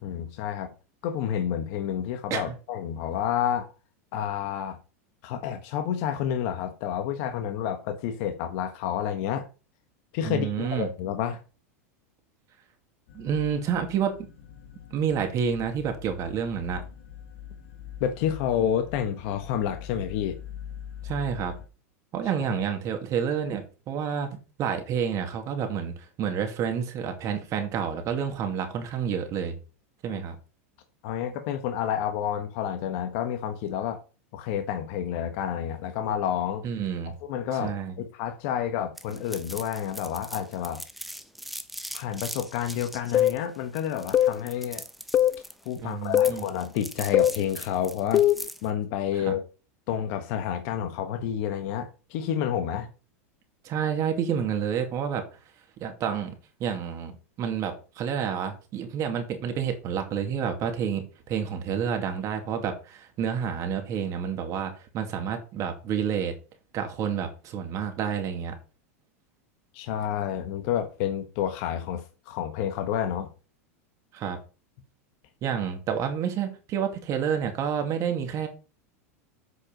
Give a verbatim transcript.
อืมใช่ครับก็ผมเห็นเหมือนเพลงหนึ่งที่เขาแบบแต่งเพราะว่าอ่าเขาแอบชอบผู้ชายคนนึงเหรอครับแต่ว่าผู้ชายคนนั้นแบบปฏิเสธตอบรักเขาอะไรเงี้ยพี่อืเคยได้ยินอะไรแบบนี้มบ้างปะอืมใช่พี่ว่ามีหลายเพลงนะที่แบบเกี่ยวกับเรื่องนั้นนะแบบที่เขาแต่งเพราะความรักใช่ไหมพี่ใช่ครับเพราะอย่างอย่างอย่างเทเทเลอร์เนี่ยเพราะว่าหลายเพลงเนี่ยเขาก็แบบเหมือนเหมือน reference กับแฟนแฟนเก่าแล้วก็เรื่องความรักค่อนข้างเยอะเลยใช่ไหมครับเอางี้ก็เป็นคนอะไรอาวรณ์พอหลังจากนั้นก็มีความคิดแล้วแบบโอเคแต่งเพลงเลยละกันอะไรเงี้ยแล้วก็มาร้องอืมซึ่งมันก็แบใช่บไปทัชใจกับคนอื่นด้วยนะแบบว่าอาจจะแบบผ่านประสบการณ์เดียวกันอะไรเงี้ยมันก็เลยแบบว่าทำให้ ผู้อืฟังหลายคนมอะติดใจกับเพลงเขาเพราะว่ามันไปครับตรงกับสถานการณ์ของเขาพอดีอะไรเงี้ยพี่คิดเหมันผมไหมใช่ใช่พี่คิดเหมือนกันเลยเพราะว่าแบบอย่างต่างอย่างมันแบบเขาเรียกอะไรวะเนี่ยมันเป็นมันเป็นเหตุผลหลักเลยที่แบบว่าเพลงเพลงของเทเลอร์ดังได้เพราะว่าแบบเนื้อหาเนื้อเพลงเนี่ยมันแบบว่ามันสามารถแบบ relate กับคนแบบส่วนมากได้อะไรเงี้ย ใช่มันก็แบบเป็นตัวขายของของเพลงเขาด้วยเนาะครับอย่างแต่ว่าไม่ใช่พี่ว่าเทเลอร์เนี่ยก็ไม่ได้มีแค่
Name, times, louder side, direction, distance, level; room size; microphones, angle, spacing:
voice 1, 0.0-0.7 1.0-3.7 4.1-4.8 5.2-9.4 10.1-11.4 18.0-20.4 30.1-30.2 31.0-34.0 34.3-36.6 37.2-40.8 41.9-44.8 45.6-48.2 48.6-49.4 49.9-52.9 69.7-73.3, left 9 dB, 60° left, 1.4 m, -29 dB
voice 2, 10.2-10.9 13.1-14.3 14.9-16.8 21.0-21.6 22.1-29.6 30.0-30.4 36.6-37.1 37.6-38.0 45.8-46.5 49.2-49.4 53.6-55.2 55.8-57.1 57.4-66.3 66.7-68.6 74.1-74.4 75.4-78.5, right 7 dB, 40° right, 2.4 m, -29 dB
sound 1, 13.1-21.7, left 9 dB, 75° left, 1.8 m, -43 dB
sound 2, 39.0-48.7, equal, ahead, 0.9 m, -41 dB
sound 3, 43.1-43.4 44.1-44.4 45.1-45.4 46.1-46.4 47.1-47.4 48.1-48.5, left 11 dB, 30° left, 0.4 m, -20 dB
8.3 x 5.4 x 5.2 m
hypercardioid pair, 115°, 8 cm